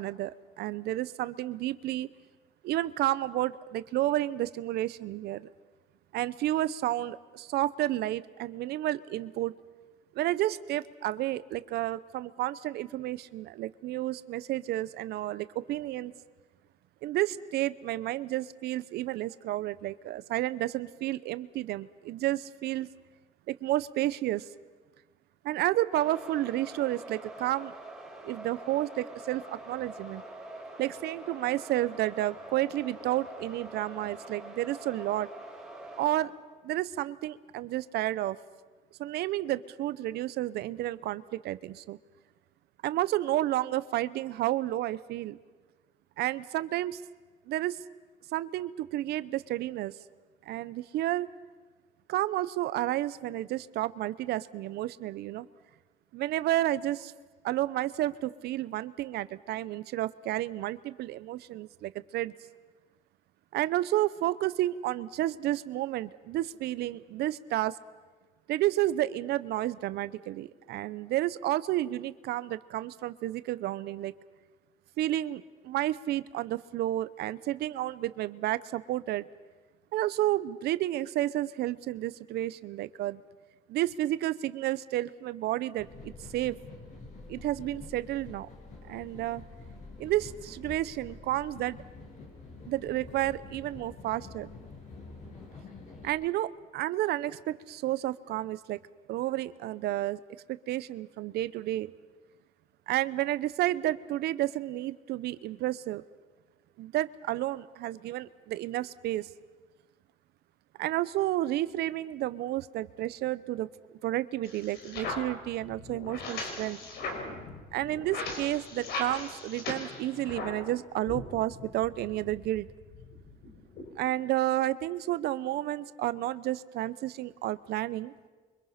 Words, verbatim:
another, and there is something deeply even calm about like lowering the stimulation here, and fewer sound, softer light, and minimal input. When I just step away like uh, from constant information like news, messages, and uh, like opinions, in this state my mind just feels even less crowded. Like uh, silence doesn't feel empty them, it just feels like more spacious. And another powerful restore is like a calm if the host like self acknowledgement. Like saying to myself that uh, quietly without any drama, it's like there is a lot, or there is something I'm just tired of. So naming the truth reduces the internal conflict, I think so. I'm also no longer fighting how low I feel. And sometimes there is something to create the steadiness. And here calm also arrives when I just stop multitasking emotionally, you know. Whenever I just allow myself to feel one thing at a time instead of carrying multiple emotions like a threads. And also focusing on just this moment, this feeling, this task reduces the inner noise dramatically. And there is also a unique calm that comes from physical grounding, like feeling my feet on the floor and sitting on with my back supported. And also breathing exercises helps in this situation. Like uh, these physical signals tell my body that it's safe, it has been settled now. And uh, in this situation, calms that that require even more faster. And you know, another unexpected source of calm is like rovering uh, the expectation from day to day. And when I decide that today doesn't need to be impressive, that alone has given the enough space. And also reframing the moves that pressure to the productivity, like maturity and also emotional strength. And in this case, that calms returns easily when I just allow pause without any other guilt. And uh, I think so, the moments are not just transitioning or planning,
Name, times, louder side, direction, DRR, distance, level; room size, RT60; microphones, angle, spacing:
voice 1, 0.0-2.1 2.6-5.5 6.1-9.5 10.1-16.1 17.0-22.9 23.5-24.5 25.4-27.7 28.2-30.2 30.8-35.3 36.0-36.3 36.6-38.4 39.0-42.0 42.8-45.4 46.2-47.0 47.5-47.8 48.3-50.0 50.5-51.3 52.1-55.5 56.1-57.1 57.4-62.3 63.5-67.8 68.5-74.1 75.0-79.3 79.9-83.2 83.7-86.6 87.3-88.5 88.9-89.4 90.0-91.8 92.7-94.5 96.0-98.8 99.1-100.2 100.5-101.9 102.9-106.0 106.8-109.3 110.8-113.7 114.0-116.8 117.7-122.7 124.0-128.1, right 14 dB, 75° right, 16 dB, 0.7 m, -31 dB
sound 1, 25.9-36.2, right 1 dB, ahead, 5.7 m, -45 dB
sound 2, 85.8-96.1, left 3 dB, 50° left, 6.9 m, -47 dB
sound 3, 114.4-120.7 121.0-123.9, left 3 dB, 70° left, 5.4 m, -39 dB
29.0 x 24.5 x 5.7 m, 1.3 s
cardioid pair, 110°, 17 cm